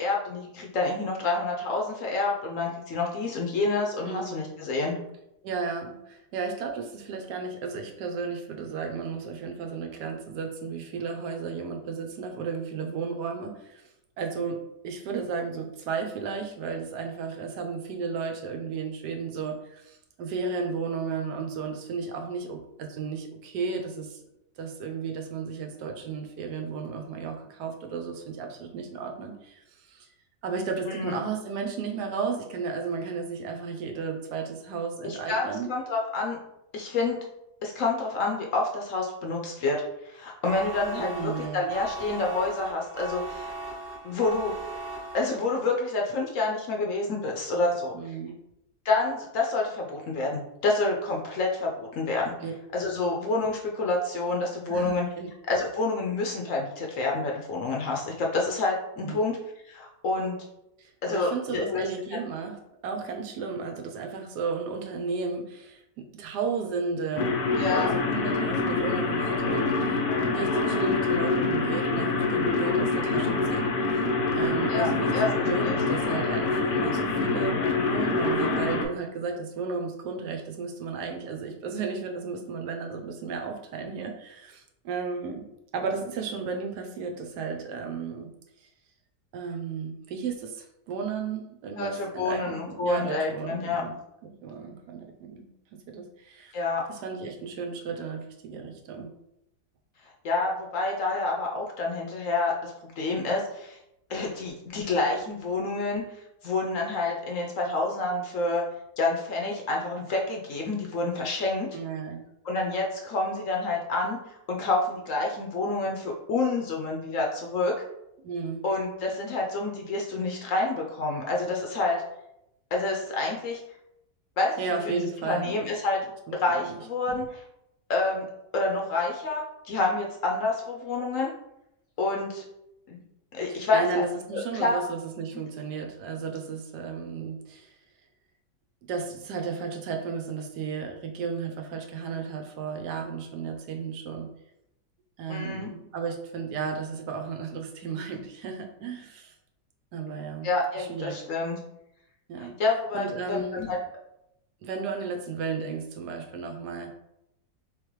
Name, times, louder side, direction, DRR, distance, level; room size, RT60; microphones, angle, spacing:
voice 1, 0.0-4.9 30.9-31.2 35.0-36.4 36.7-37.2 37.6-43.5 44.0-44.5 45.1-47.9 48.8-52.3 52.7-55.1 55.5-59.4 59.6-60.4 61.0-61.8 62.1-62.2 67.6-67.9 74.7-75.8 91.8-93.8 96.5-96.9 100.2-103.8 104.1-106.0 106.4-108.6 109.0-111.7 112.4-114.2 114.5-117.7 118.6-122.0 122.7-123.6 124.4-126.1 126.3-127.2 127.9-128.2 128.5-131.3 132.0-132.4 132.9-133.0 133.3-134.0 134.3-134.8 145.3-145.7 150.4-151.6 152.4-153.8, left 3 dB, 65° left, 0 dB, 0.9 m, -28 dB
voice 2, 4.0-4.4 5.4-13.9 14.2-14.6 14.8-24.2 24.6-30.1 30.4-35.7 41.0-41.6 47.9-48.4 52.4-52.5 54.7-55.3 59.0-59.2 60.8-67.3 67.6-74.0 74.3-77.6 77.9-85.4 85.7-88.3 89.3-95.5 95.9-96.5 96.9-99.1 111.7-112.2 118.2-118.6 124.6-125.6 126.3-126.8 133.5-137.7 138.9-144.3 145.2-149.3 149.9-150.5 150.8-151.2 152.3-152.6 152.9-153.6 154.6-156.9, right 5 dB, 80° right, 4 dB, 1.2 m, -34 dB
sound 1, 40.4-45.7, right 2 dB, 50° right, 0.6 m, -38 dB
sound 2, 67.1-78.8, left 3 dB, 80° left, 1.3 m, -26 dB
3.7 x 3.2 x 3.1 m, 0.83 s
omnidirectional pair, 1.8 m